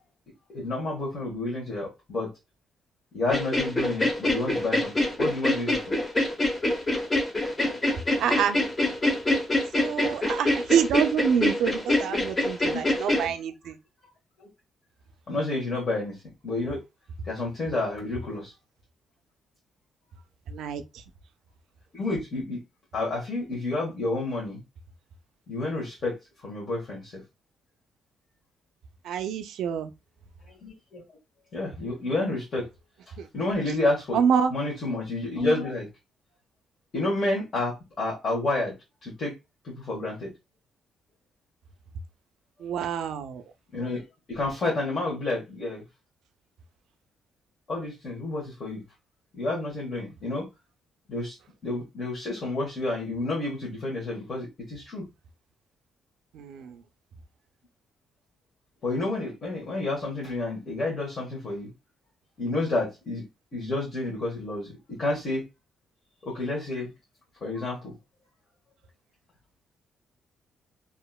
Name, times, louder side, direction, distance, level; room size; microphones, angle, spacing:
voice 1, 0.5-2.3 3.1-5.9 12.1-12.2 12.7-12.8 15.3-16.2 16.4-16.8 17.3-18.5 21.9-22.6 22.9-24.6 25.5-27.2 30.5-31.0 31.5-32.7 33.3-34.2 34.5-35.9 36.9-38.8 39.0-39.3 39.6-40.3 43.7-45.8 47.7-48.8 49.4-50.5 51.1-51.4 51.6-55.1 58.8-61.7 62.4-63.2 63.5-64.7 65.0-65.4 66.2-66.9 67.4-67.9, left 2 dB, 45° left, 1.2 m, -30 dB
sound 1, 3.3-13.3, left 1 dB, 25° left, 0.8 m, -25 dB
voice 2, 8.2-8.6 9.8-13.8 20.5-21.0 29.0-29.9 33.2-33.3 34.1-34.5 42.6-43.4 56.3-56.8, right 8 dB, 80° right, 0.4 m, -27 dB
2.8 x 2.4 x 2.2 m
cardioid pair, 90°, 0 cm